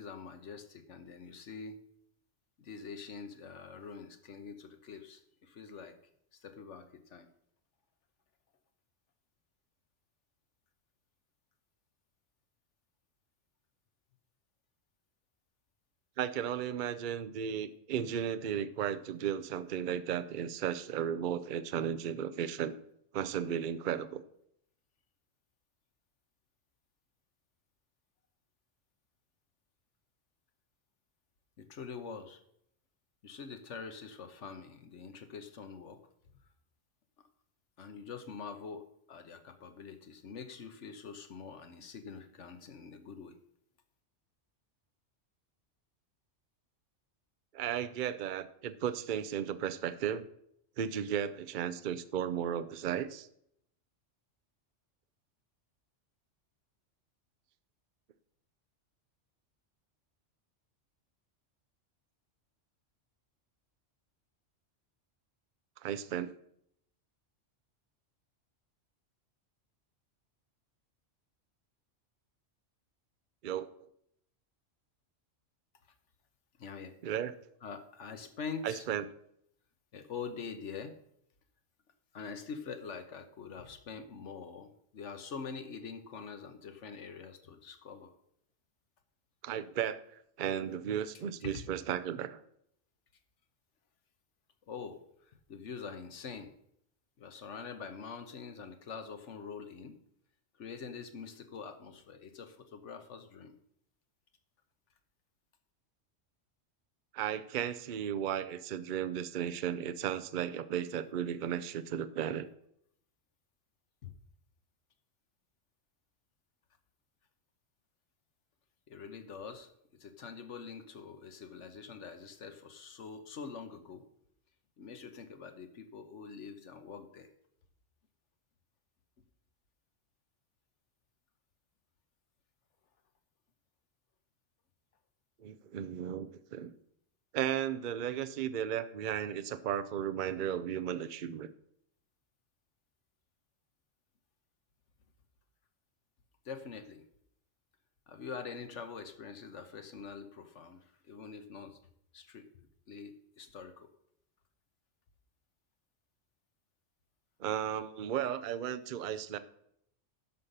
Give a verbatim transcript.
and majestic, and then you see these ancient uh, ruins clinging to the cliffs. It feels like stepping back in time. I can only imagine the ingenuity required to build something like that in such a remote and challenging location must have been incredible. It truly was. You see the terraces for farming, the intricate stonework, and you just marvel at their capabilities. It makes you feel so small and insignificant in a good way. I get that. It puts things into perspective. Did you get a chance to explore more of the sites? I spent yo, Yeah, yeah. you there? Uh, I I spent spent a whole day there, and I still felt like I could have spent more. There are so many hidden corners and different areas to discover. I bet and the views must be spectacular. Oh, the views are insane. You are surrounded by mountains, and the clouds often roll in, creating this mystical atmosphere. It's a photographer's dream. I can see why it's a dream destination. It sounds like a place that really connects you to the planet. It really does. It's a tangible link to a civilization that existed for so so long ago. It makes you think about the people who lived and worked there. And the legacy they left behind is a powerful reminder of human achievement. Definitely. Have you had any travel experiences that felt similarly profound, even if not strictly historical? Um, well, I went to Iceland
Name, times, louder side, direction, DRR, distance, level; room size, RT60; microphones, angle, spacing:
voice 1, 0.0-1.8 2.6-5.9 6.3-7.3 31.6-32.4 33.2-36.0 37.8-43.4 76.6-77.0 77.6-78.9 79.9-81.0 82.1-88.1 91.4-91.7 94.7-96.5 97.2-100.0 100.6-103.6 114.0-114.1 118.9-119.7 120.0-124.1 124.8-127.3 146.4-147.0 148.1-151.8 152.1-153.9, left 5 dB, 75° left, 8 dB, 1.3 m, -45 dB
voice 2, 16.2-22.8 23.1-24.2 47.5-50.3 50.8-53.3 65.8-66.3 73.4-73.9 77.0-77.3 78.6-79.0 89.4-90.0 90.4-92.4 107.1-112.5 135.4-136.7 137.3-141.5 157.4-159.4, right 9 dB, 50° right, 13 dB, 0.7 m, -35 dB
11.0 x 5.7 x 6.6 m, 0.72 s
omnidirectional pair, 1.2 m